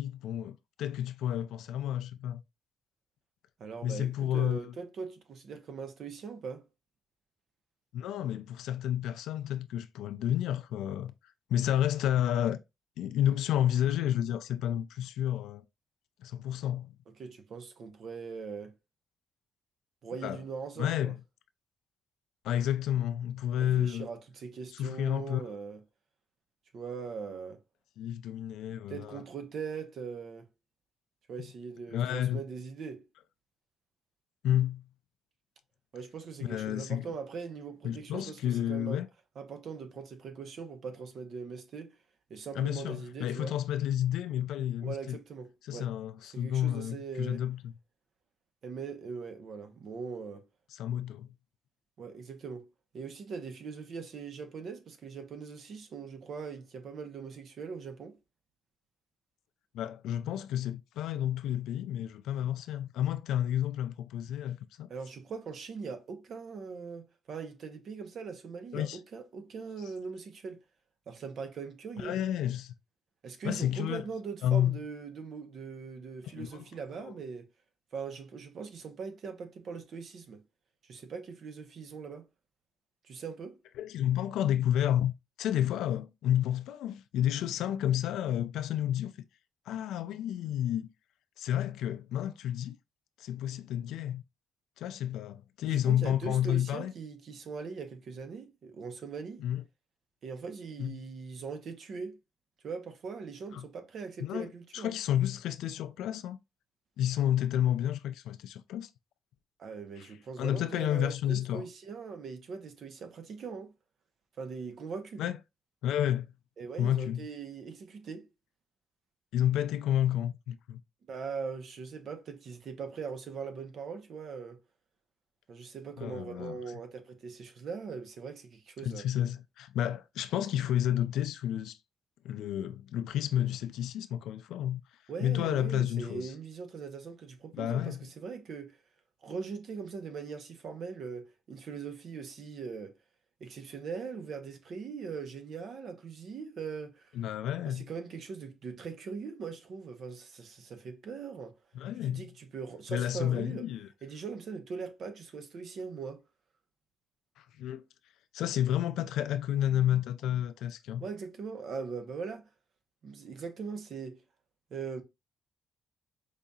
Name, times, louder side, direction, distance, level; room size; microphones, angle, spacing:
voice 1, 0.0-2.4 3.8-4.7 7.9-11.1 11.5-12.6 13.0-15.6 16.2-16.9 20.2-20.4 20.8-21.1 22.4-24.1 24.7-25.4 28.0-29.2 31.9-32.4 34.4-34.9 36.4-37.1 37.8-39.1 42.6-45.2 45.6-47.7 50.7-51.3 59.7-64.9 68.7-69.0 72.0-72.7 73.4-74.0 74.4-74.8 76.3-76.6 83.8-89.1 89.7-90.9 91.4-92.8 93.2-94.2 94.8-96.9 99.4-99.6 100.8-101.0 103.5-103.6 104.2-106.4 107.0-108.9 110.0-110.1 110.4-111.7 115.2-115.4 115.8-116.3 116.8-117.3 119.3-120.8 126.0-126.6 128.8-131.8 132.2-134.8 135.2-136.3 137.5-138.0 147.2-147.9 151.8-152.3 152.9-153.9 157.4-157.8 158.3-161.1, left 11 dB, 85° left, 0.3 m, -31 dB
voice 2, 3.6-6.6 17.2-18.7 20.0-21.1 23.6-25.8 26.7-27.6 28.9-30.5 31.3-33.0 35.9-39.0 39.4-42.0 42.3-43.6 44.8-45.9 46.3-47.4 48.6-50.5 52.0-52.7 52.9-58.2 64.9-70.6 71.1-72.2 73.2-77.5 77.9-80.4 80.8-82.3 83.0-83.6 95.7-99.4 100.2-102.2 102.6-104.9 109.6-113.7 114.4-115.2 116.6-118.3 121.1-124.6 125.5-129.0 135.1-138.8 139.2-142.9 143.4-147.2 147.7-151.5 152.0-153.7 154.0-156.2 161.0-162.5 163.0-164.2 164.7-165.0, right 5 dB, 60° right, 0.7 m, -41 dB
4.8 x 2.7 x 2.3 m
cardioid pair, 90°, 0 cm